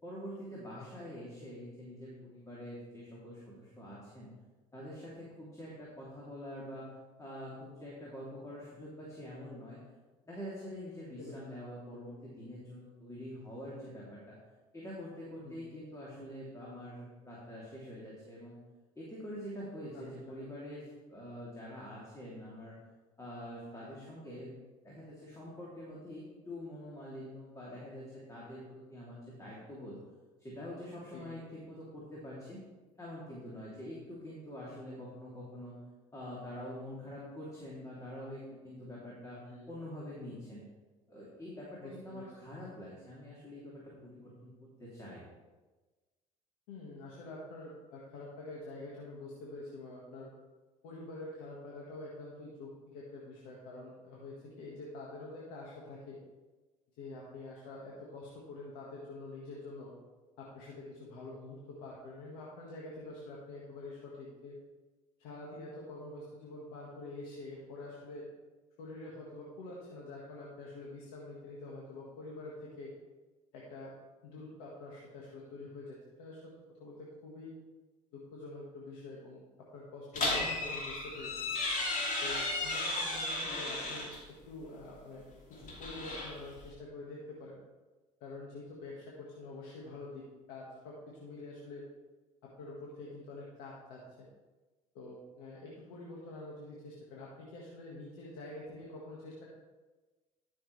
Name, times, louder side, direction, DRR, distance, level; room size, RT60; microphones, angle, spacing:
voice 1, 0.0-4.3 4.7-9.8 10.2-14.4 14.7-18.6 18.9-22.8 23.2-24.5 24.8-30.0 30.4-32.6 33.0-35.7 36.1-39.4 39.7-40.6 41.1-45.2, equal, 20° left, -7 dB, 3.0 m, -45 dB
voice 2, 0.8-1.1 11.2-11.4 15.4-15.6 19.9-20.1 31.1-31.3 39.5-39.7 41.8-42.3 46.7-50.3 50.8-56.2 57.0-59.9 60.4-64.6 65.2-68.2 68.8-72.9 73.5-73.9 74.2-76.5 76.8-77.5 78.1-79.4 79.7-81.3 82.2-84.1 84.5-87.6 88.2-91.9 92.6-94.3 94.9-99.4, left 2 dB, 80° left, -4 dB, 1.8 m, -46 dB
sound 1, 80.1-84.2 85.5-86.7, left 2 dB, 45° left, 2.6 m, -34 dB
12.5 x 6.4 x 3.3 m, 1.2 s
hypercardioid pair, 70°, 17 cm